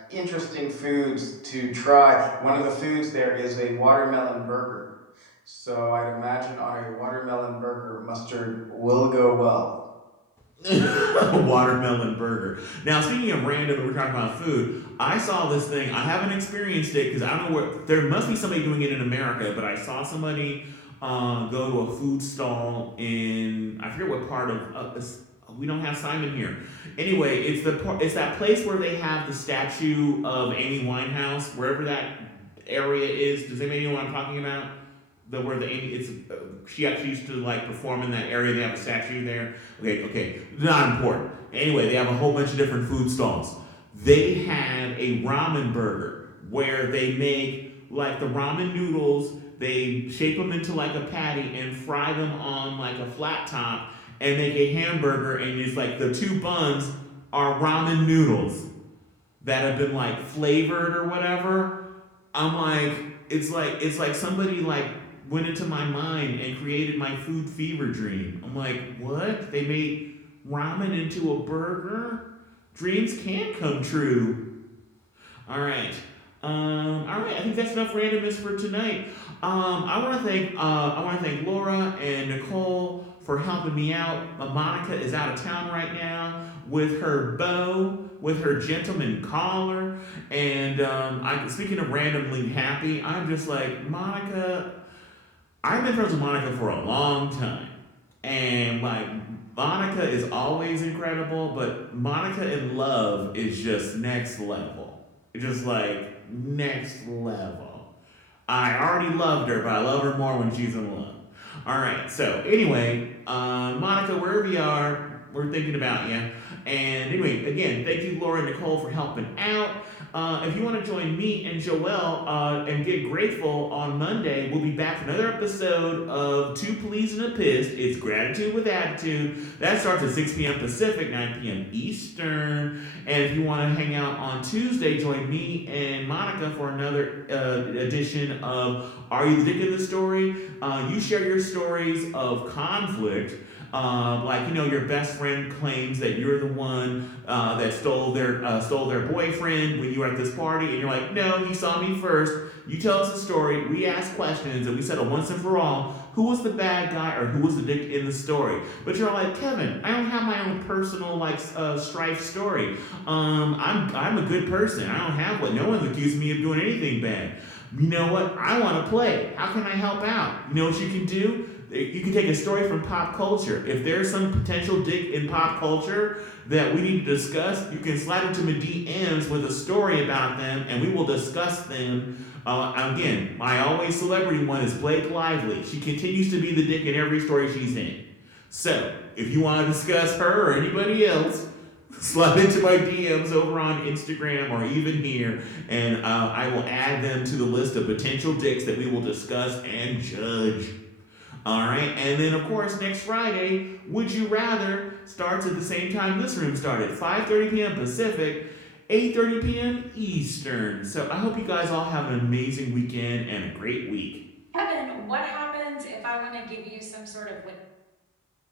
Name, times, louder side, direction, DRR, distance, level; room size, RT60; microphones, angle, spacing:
voice 1, 0.1-4.8 5.5-9.7, right 1 dB, 50° right, -3 dB, 0.9 m, -23 dB
voice 2, 10.6-25.1 25.5-32.4 32.7-34.7 35.3-41.2 41.5-46.1 46.4-47.5 47.9-49.3 49.6-56.9 57.3-58.6 59.4-61.7 62.3-63.0 63.3-64.9 65.2-69.9 70.4-72.2 72.8-74.3 75.2-76.0 76.4-88.0 88.2-95.1 95.6-97.6 98.2-104.9 105.3-106.0 106.3-107.8 108.5-187.9 188.3-188.9 189.2-191.4 191.9-200.7 201.1-214.1, left 1 dB, 10° left, -1 dB, 0.5 m, -25 dB
voice 3, 214.5-217.5, right 2 dB, 85° right, 0 dB, 0.8 m, -31 dB
3.7 x 2.1 x 2.8 m, 1.1 s
head